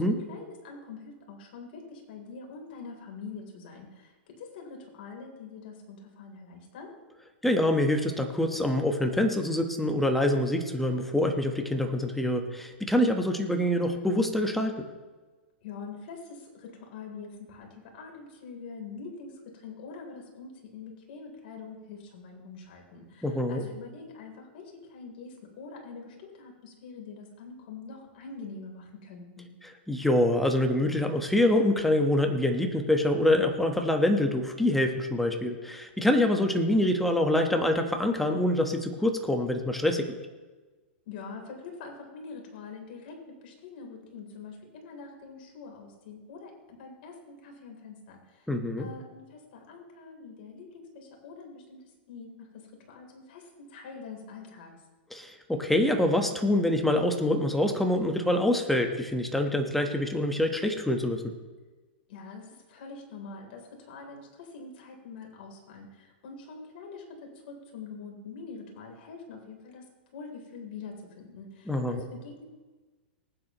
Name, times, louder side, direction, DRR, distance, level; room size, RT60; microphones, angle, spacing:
voice 1, 0.0-6.9 15.6-29.5 41.1-48.5 48.8-54.7 62.1-69.9 70.1-72.4, left 4 dB, 60° left, 1 dB, 3.5 m, -44 dB
voice 2, 7.4-14.7 23.2-23.6 29.9-40.2 48.5-48.9 55.1-61.2 71.7-72.0, left 1 dB, 5° left, 4 dB, 1.3 m, -25 dB
19.5 x 9.6 x 3.1 m, 1.3 s
hypercardioid pair, 135°, 6 cm